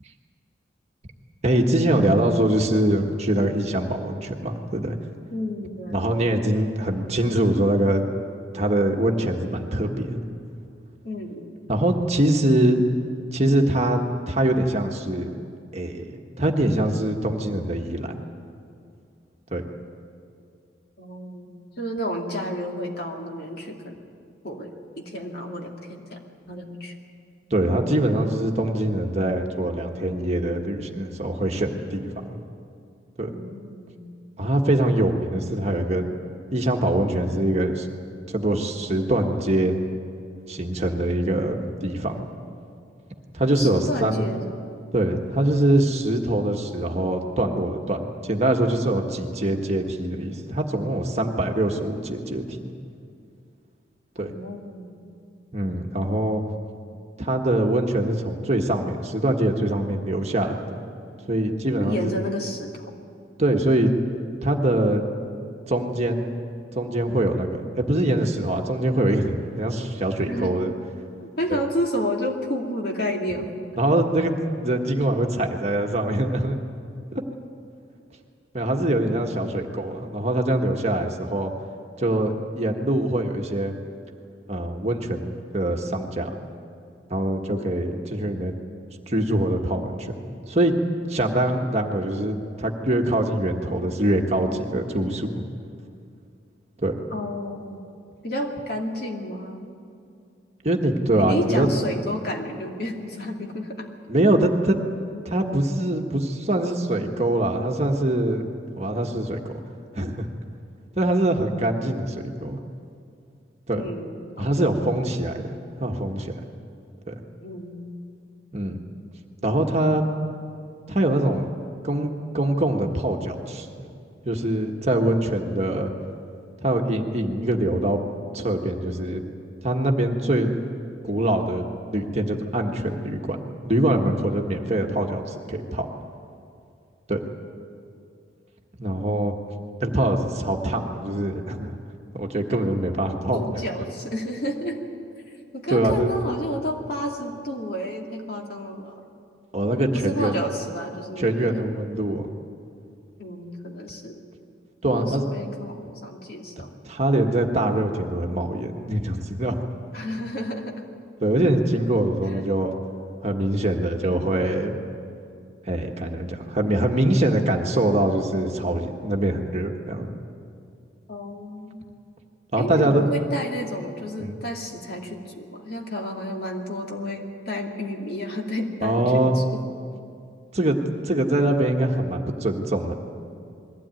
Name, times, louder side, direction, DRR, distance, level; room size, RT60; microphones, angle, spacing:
voice 1, 1.4-5.0 5.9-8.0 8.5-10.2 11.7-12.8 13.3-15.4 15.7-16.1 16.4-18.2 19.5-19.6 27.5-32.4 33.2-33.3 34.4-36.1 36.5-37.9 38.3-39.8 40.5-42.2 43.3-44.3 44.9-52.7 54.2-54.3 55.5-56.4 57.2-60.6 61.3-62.1 63.4-63.9 64.4-65.0 65.7-66.3 66.7-70.7 71.5-71.6 73.8-74.3 74.6-76.6 77.1-77.2 78.5-81.5 82.0-83.7 84.5-86.4 87.1-88.5 89.1-90.8 91.1-95.4 96.8-97.0 100.6-101.7 104.1-104.8 105.2-108.5 108.8-109.4 109.9-110.3 110.9-112.6 113.7-113.8 114.4-115.5 115.8-116.3 117.1-117.2 118.5-118.8 119.4-120.1 120.9-121.5 121.8-123.7 124.2-125.9 126.6-128.0 128.3-129.2 129.6-130.5 131.0-133.4 133.6-135.9 137.1-137.2 138.8-139.3 139.8-141.8 142.1-143.6 145.7-146.1 149.5-150.4 151.2-152.3 154.8-155.2 156.8-159.6 161.2-162.7 163.2-164.8 165.7-170.1 172.5-173.2 174.2-174.4 178.8-179.3 180.5-180.8 181.0-182.9, right 1 dB, 35° right, 3 dB, 1.5 m, -23 dB
voice 2, 5.3-6.0 11.0-11.5 21.0-24.0 24.4-26.2 26.5-26.9 33.2-34.0 43.6-44.5 54.2-55.0 61.8-62.8 70.3-70.6 71.2-73.6 87.5-87.8 97.1-97.8 98.2-99.7 101.2-103.9 113.7-114.5 117.4-117.9 139.1-139.2 143.3-144.8 145.5-149.0 149.9-151.5 153.2-154.2 154.8-156.7 159.9-160.9 171.1-171.9 172.6-179.4, equal, 55° left, 1 dB, 2.4 m, -31 dB
21.5 x 16.0 x 9.2 m, 2.4 s
head